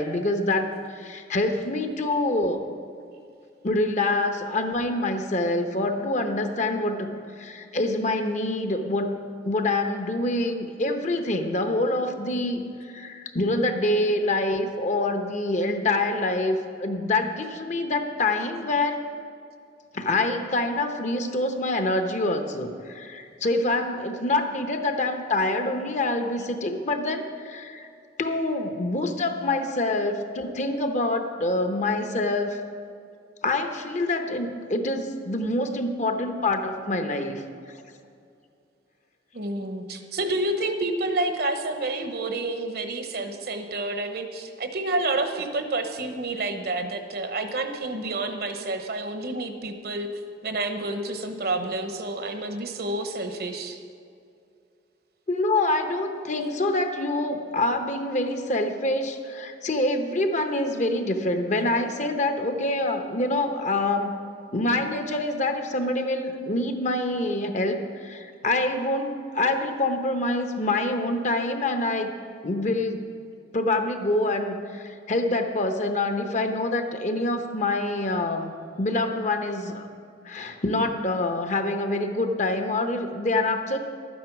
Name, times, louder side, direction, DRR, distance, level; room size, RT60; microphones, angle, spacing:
voice 1, 0.0-2.6 3.6-9.2 9.4-19.0 19.9-27.9 28.2-32.6 33.4-37.4 55.3-64.1 64.5-72.1 72.4-73.1 73.5-78.5 78.8-79.9 80.2-83.8, left 2 dB, 45° left, 6 dB, 0.9 m, -26 dB
voice 2, 39.3-50.1 50.4-53.8, right 2 dB, 60° right, 7 dB, 1.0 m, -29 dB
12.0 x 9.4 x 6.0 m, 2.4 s
head